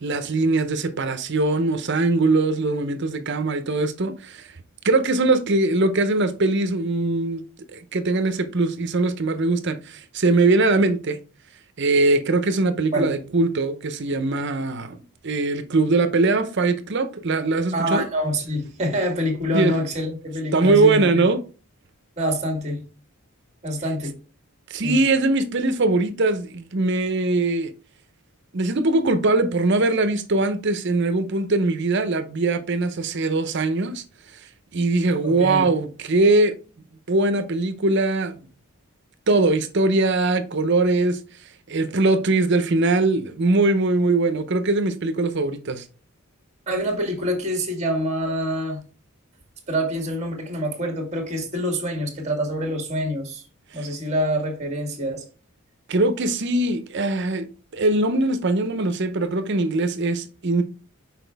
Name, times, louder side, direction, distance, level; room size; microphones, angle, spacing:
voice 1, 0.0-4.5 4.8-7.4 7.7-11.2 11.8-15.0 15.2-18.0 19.5-19.7 20.5-21.4 24.7-27.7 28.5-34.0 34.7-36.5 37.1-38.4 39.3-41.2 41.7-45.8 53.7-53.8 55.9-57.5 57.7-60.6, right 2 dB, 50° right, 0.7 m, -21 dB
voice 2, 17.7-21.2 22.2-22.8 23.6-24.2 24.8-25.0 35.2-35.7 46.7-48.8 49.7-53.4 53.7-55.2, equal, 30° right, 1.8 m, -26 dB
6.0 x 4.6 x 3.4 m
head